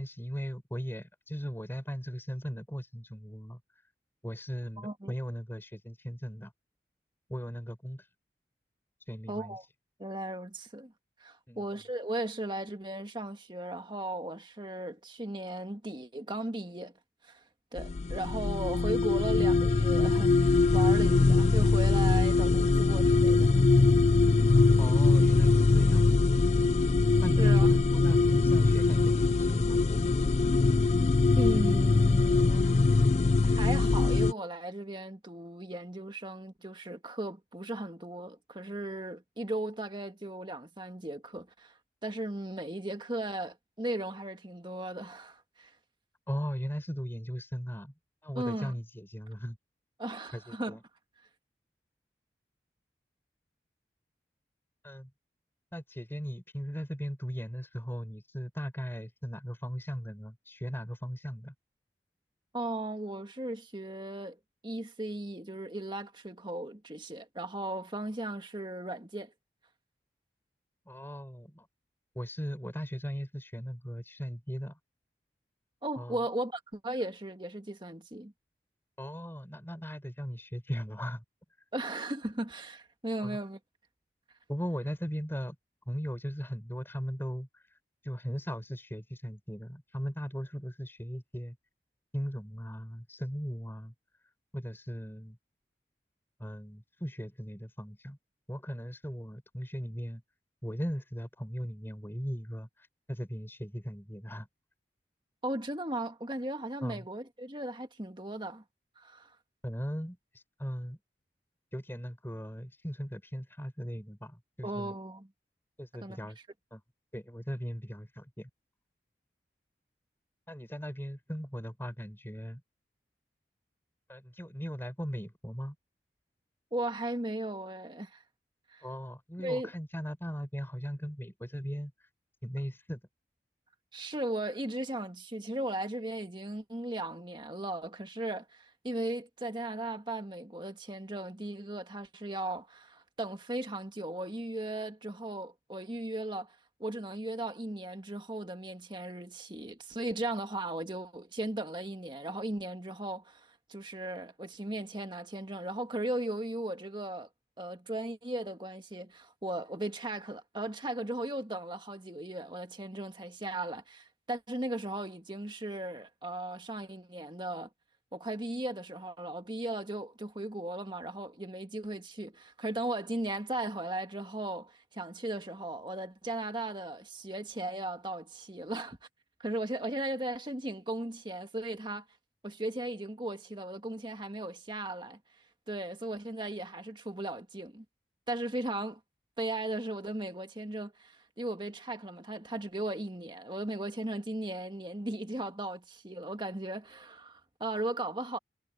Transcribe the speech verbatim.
是因为我也就是我在办这个身份的过程中，我我是没没哦有那个学生签证的，我有那个工卡，所以没哦，关系。原来如此。我是嗯我也是来这边上学，然后我是去年底刚毕业，对，然后回国了两个月，玩了一下，又回来找工作之类的。嗯，哦，原来是这样。那你是啊，在多伦多那边上学，感觉挺苦的吗？嗯，还好，因为我来这边读研究生，就是课不是很多，可是一周大概就两三节课，但是每一节课内容还是挺多的。哦，原来是读研究生啊，那我得叫嗯，你姐姐了，小姐姐。嗯，那姐姐你平时在这边读研的时候，你是大概是哪个方向的呢？学哪个方向的？哦，我是学 E C E，就是 electrical 这些，然后方向是软件。哦，我是我大学专业是学那个计算机的。哦，哦我我本科也是也是计算机。哦，那那那还得叫你学姐了。没有没哦，有没有。不过我在这边的朋友就是很多，他们都就很少是学计算机的，他们大多数都是学一些金融啊、生物啊，或者是嗯数学之类的方向。我可能是我同学里面我认识的朋友里面唯一一个在这边学计算机的。哦，真的吗？我感觉好像美嗯，国学这个的还挺多的。可能嗯有点那个幸存者偏差之类的吧，就是哦，就是可比较。能是。嗯，对，我这边比较少见。那你在那边生活的话，感觉呃，你有你有来过美国吗？我还没有哎，哦，因为我因为看加拿大那边好像跟美国这边挺类似的。是我一直想去。其实我来这边已经两年了，可是因为在加拿大办美国的签证，第一个它是要等非常久。我预约之后，我预约了，我只能约到一年之后的面签日期，所以这样的话，我就先等了一年，然后一年之后就是我去面签拿签证，然后可是又由于我这个呃专业的关系。我我被 check 了，然后 check 之后又等了好几个月，我的签证才下来。但是那个时候已经是呃上一年的我快毕业的时候了，我毕业了就就回国了嘛，然后也没机会去。可是等我今年再回来之后，想去的时候，我的加拿大的学签要到期了。可是我现我现在又在申请工签，所以他我学签已经过期了，我的工签还没有下来。对，所以我现在也还是出不了境。但是非常悲哀的是，我的美国签证，因为我被 check 了嘛，他他只给我一年，我的美国签证今年年底就要到期了，我感觉，呃，如果搞不好。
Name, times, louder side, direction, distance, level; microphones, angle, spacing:
voice 1, 0.0-3.6 4.2-6.5 7.3-8.1 9.1-9.6 11.5-11.7 24.8-26.2 27.2-29.8 46.3-47.9 48.2-49.6 50.3-50.8 54.8-55.1 55.7-61.5 70.9-71.7 72.2-74.8 76.0-76.2 79.0-81.2 83.2-83.4 84.5-85.6 85.9-87.6 88.0-91.6 92.1-93.9 94.5-95.4 96.4-98.2 98.5-100.2 100.6-104.5 106.8-107.1 109.6-111.0 111.7-114.9 115.8-116.4 116.7-116.8 117.1-118.5 120.5-122.6 124.1-125.8 128.8-131.9 132.4-133.0, equal, 15° left, 5.5 m, -38 dB
voice 2, 4.8-5.1 9.3-9.6 10.0-10.9 11.2-16.9 17.2-17.4 17.7-23.7 27.4-27.8 31.4-32.8 33.4-45.8 48.4-48.7 50.0-50.8 62.5-64.4 64.6-69.3 75.8-78.3 81.7-83.6 105.4-108.6 109.0-109.3 114.6-115.3 116.0-116.2 126.7-128.2 128.7-128.8 129.4-129.7 133.9-146.6 146.8-157.3 157.6-167.7 168.1-179.0 179.4-182.1 182.4-185.2 185.7-187.8 188.3-189.0 189.4-198.4, right 1 dB, 25° right, 1.8 m, -37 dB
sound 1, 17.8-34.3, left 3 dB, 40° left, 0.4 m, -23 dB
head